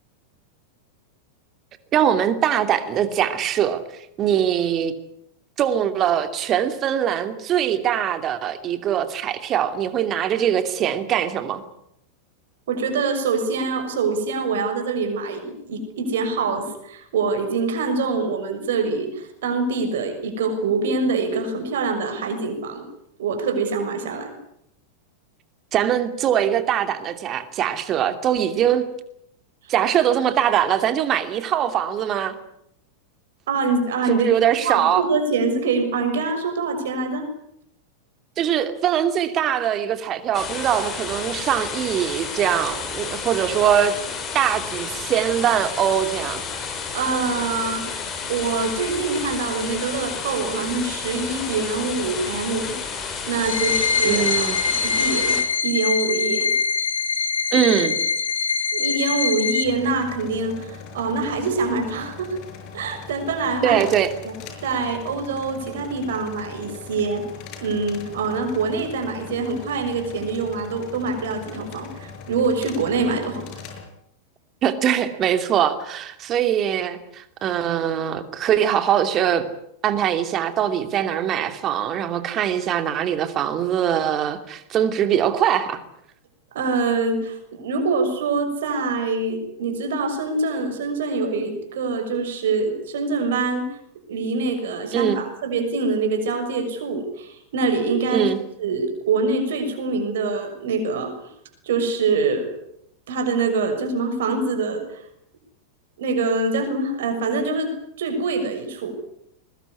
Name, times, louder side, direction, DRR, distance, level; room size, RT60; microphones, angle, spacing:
voice 1, 1.9-4.9 5.6-11.6 25.7-28.9 29.7-32.3 34.1-35.0 38.4-43.9 44.3-46.4 54.0-54.6 57.5-58.0 63.6-64.1 74.6-79.5 79.8-85.8 94.9-95.2 98.1-98.4, right 9 dB, 30° right, 10 dB, 2.7 m, -22 dB
voice 2, 12.7-22.8 23.2-24.3 33.5-34.3 34.6-37.3 46.9-55.4 55.6-56.5 58.7-62.4 62.7-63.8 64.2-64.3 64.6-67.2 67.6-73.5 86.5-93.7 94.1-98.3 98.6-101.3 101.6-102.5 103.1-105.0 106.0-108.9, right 4 dB, 60° right, 6 dB, 6.3 m, -25 dB
sound 1, 40.3-55.4, left 5 dB, 25° left, 6.5 m, -31 dB
sound 2, 53.4-59.6, left 5 dB, 70° left, 2.9 m, -23 dB
sound 3, 59.6-73.8, left 5 dB, 40° left, 6.4 m, -40 dB
21.5 x 21.0 x 9.8 m, 0.75 s
figure-of-eight pair, 90°, 0 cm